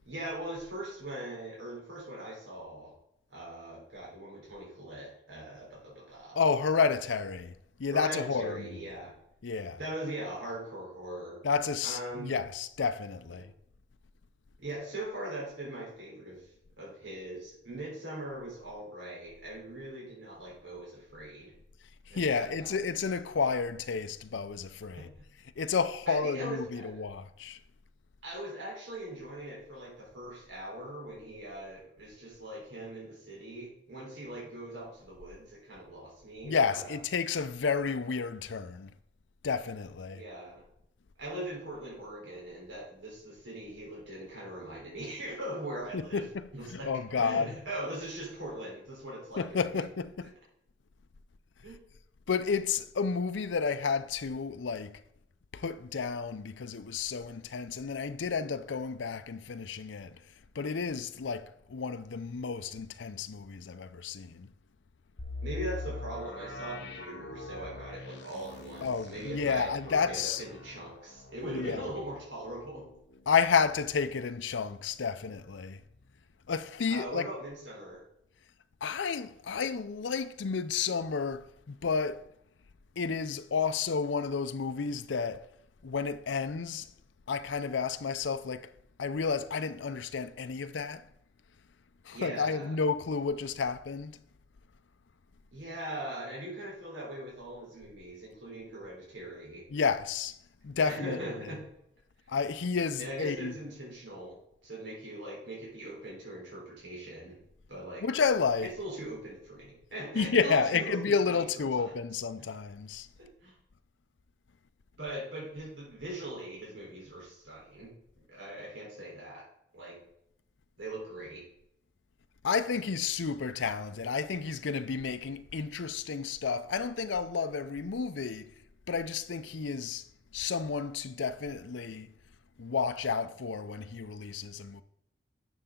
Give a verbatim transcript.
Yeah, well, his first one, or the first one I saw, uh, got the one with Tony Collette. Uh, bu- bu- bu- bu- Oh, Hereditary. Yeah, that's a horror Hereditary. movie. Yeah, Yeah. that was yeah, a hardcore horror. That's a s- Um, yes, definitely. yeah, so far that's been my favorite of of his. Midsummer was all right. I really did not like Beau is Afraid. Yeah, And it's uh, a, it's an acquired taste, Beau is Afraid. It's a I think hard I was movie to watch. I was actually enjoying it for like the first hour when he uh is just like him in the city. Once he like goes out to the woods, it kind of lost me. Yes, Uh it takes a very weird turn. Definitely. yeah. I live in Portland, Oregon, and that this the city he lived in kind of reminded me of where I live. It was Oh like, God. oh, this is just Portland. This is what it's like in me. But it's a movie that I had to like put down because it was so intense, and then I did end up going back and finishing it. But it is like one of the most intense movies I've ever seen. Maybe that's the problem. I saw it in theaters, so I got it like all at once. Oh Maybe if I yeah, had I- broken it up that's into chunks, it would have been a yeah. little more tolerable. I had to take it in chunks, definitely. A the Uh, what like about Midsummer? I I liked Midsummer, but it is also one of those movies that when it ends, I kind of ask myself like I realize I didn't understand any of that. Like I have Yeah. no clue what just happened. Yeah, I do kind of feel that way with all of his movies, including Hereditary. Yes, definitely. I he is And I guess a it's intentional to make you like make it be open to interpretation, but like which I it's a like. little too open for me. A little Yeah, it too could be a open for little me too open sometimes. sometimes. But but his, the, visually, his movies are stunning. I, I can't say that. Like they look great. I think he's super talented. I think he's going to be making interesting stuff. I don't think I'll love every movie, but I just think he is someone to definitely watch out for when he releases a movie.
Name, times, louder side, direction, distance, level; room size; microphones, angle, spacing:
voice 1, 0.0-2.9 3.3-6.4 7.9-9.1 9.8-11.4 11.8-12.4 13.4-13.5 14.6-21.5 22.1-22.8 24.9-25.1 26.1-27.0 28.2-37.0 40.1-40.6 41.2-46.2 46.5-46.9 47.2-49.8 51.6-51.8 65.4-72.9 76.9-78.0 92.1-92.8 95.5-99.6 100.8-101.7 103.0-107.4 107.7-108.1 108.8-111.4 111.8-111.9 113.2-113.5 115.0-117.9 118.3-119.4 119.7-120.0 120.8-121.4, right 1 dB, 90° right, 3.8 m, -41 dB
voice 2, 6.4-7.5 7.8-8.9 9.4-9.9 11.4-13.5 22.1-25.1 25.6-27.6 36.4-38.9 39.4-40.2 45.9-47.5 49.4-50.3 52.3-55.0 55.5-60.2 60.6-64.5 68.8-70.5 71.4-71.9 73.3-75.8 76.5-77.3 78.8-82.2 83.0-85.5 85.8-86.9 87.3-88.7 89.0-91.0 92.1-94.1 99.7-100.4 100.6-101.6 102.3-103.5 108.0-108.8 110.1-113.1 122.4-128.5 128.9-130.1 130.3-132.1 132.6-134.8, left 5 dB, 85° left, 0.5 m, -31 dB
sound 1, 65.2-74.9 75.3-75.4 75.9-76.1, left 2 dB, 70° left, 1.1 m, -44 dB
11.0 x 6.8 x 3.8 m
head